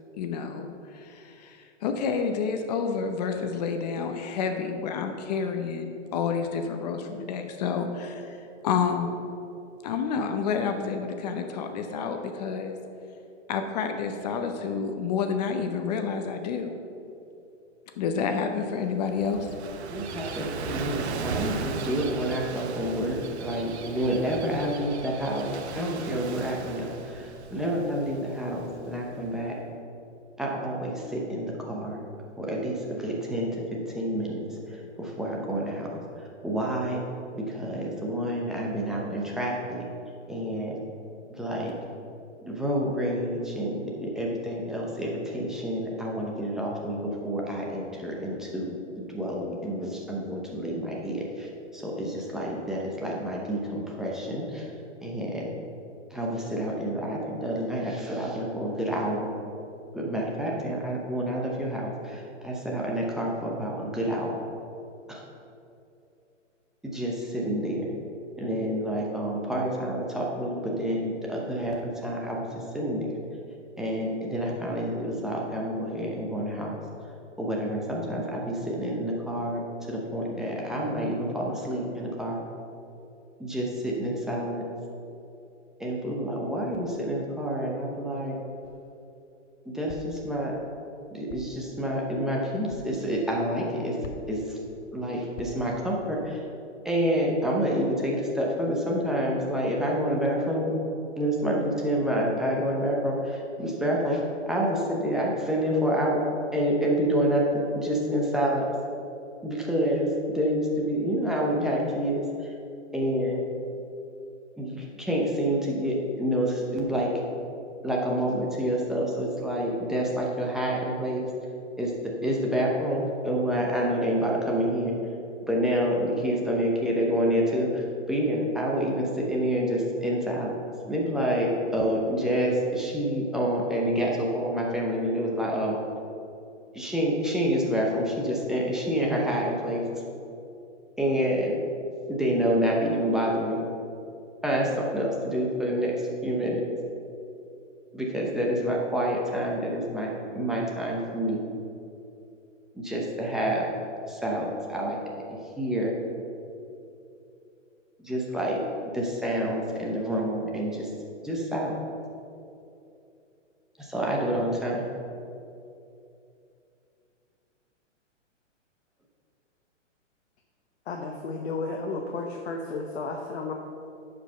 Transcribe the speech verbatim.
you know, okay, the day is over versus lay down heavy where I'm carrying all these different roles from the day. So, um, I don't know. I'm glad I was able to kind of talk this out because I practice solitude more than I even realize I do. Does that happen for anybody else? It happens to me. Still, when I come from work, like whenever I leave the house, I don't care where I am. Whenever I leave the house and I come back, I always sit in the car for at least a good ten to fifteen minutes before I go in the house. Why? Because one, I've been out in traffic and like road rage and everything else, irritation, I want to get it off me before I enter into the dwelling in which I'm going to lay my head. So it's just like that is like my decompression. And I would sit out there, I think the other night I sat out there for a good hour. But matter of fact, I, when I left your house, I sat out in that car for about a good hour. Just sitting there. And then like um part of the time I talked a little, but then the other half of the time I was just sitting there. And, and then I finally it was like, okay, I'm gonna go ahead and go in the house or whatever. And sometimes I'd be sitting in the car to the point that I might even fall asleep in the car, just sitting in silence. And people were like, why are you sitting in the car? And I'm like, that's just my it's just my my peace. It's it, I like it. It's it's like it's my comfort. And I'm gonna even take it a step further. Sometimes, like if I go in the bathroom, and this might be ten my I go in the bathroom, use the bathroom, I will sit there, I can sit there for an hour and, and be doing nothing just in silence. Because there used to be, you know how we had kids and you can't seem to get you know like like a moment to yourself. So it's like that's like your hiding place. Is the is the bathroom. And well, I know they ain't about to come in here. But now the kids don't even care, they're going there too. But yeah, I would even sit in there and just in silence. And they'd be like, oh, Jazz, she on and it got to a point with my family and it was like, oh, she ain't- she ain't use the bathroom. She just in she in her hiding place. And they know not to even bother me. Find something else to do for the next few minutes because that is my quiet time. That is my my time for me, just to have silence. I like to hear just like the sounds in the room and just just silence. So I do it all the time. I definitely do it. I'm a porch person, so I sit on my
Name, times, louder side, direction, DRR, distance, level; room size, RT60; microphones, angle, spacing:
voice 1, 0.2-0.7 0.9-8.4 8.6-9.2 9.8-12.8 13.5-16.7 18.0-19.5, left 6 dB, 35° left, 6 dB, 0.7 m, -29 dB
Gull seagull / Waves surf, 18.8-29.4, right 5 dB, 60° right, 0.9 m, -37 dB
voice 2, 19.9-29.6 30.4-32.0 32.4-37.0 37.3-39.9 40.3-40.8 41.3-41.7 42.4-51.5 51.7-54.7 55.0-55.5 56.1-59.3 59.9-64.3 65.1-65.2 66.8-67.8 68.4-73.2 73.8-76.8 77.4-79.6 79.9-82.4 83.4-84.6 85.8-88.4 89.7-90.5 91.1-94.0 94.3-94.6 94.9-96.4 96.8-100.7 101.2-104.2 104.5-108.6 109.4-112.5 112.9-113.4 114.6-117.1 117.8-121.3 121.8-121.9 122.2-124.9 125.4-130.5 130.9-135.8 136.7-139.8 141.0-141.5 142.1-143.6 144.4-145.9 146.2-146.6 147.9-151.4 152.8-153.6 154.1-155.0 155.3-155.9 158.0-160.9 161.2-161.8 163.8-164.9, equal, ahead, -3 dB, 0.7 m, -28 dB
sound 1, 88.6-89.0 89.9-90.3 91.3-91.6 92.7-92.9 94.0-94.5 95.4-95.8, left 3 dB, 85° left, 0.9 m, -43 dB
voice 3, 170.9-173.5, left 3 dB, 60° left, 2 dB, 1.0 m, -33 dB
10.0 x 5.2 x 5.6 m, 2.7 s
hypercardioid pair, 145°, 38 cm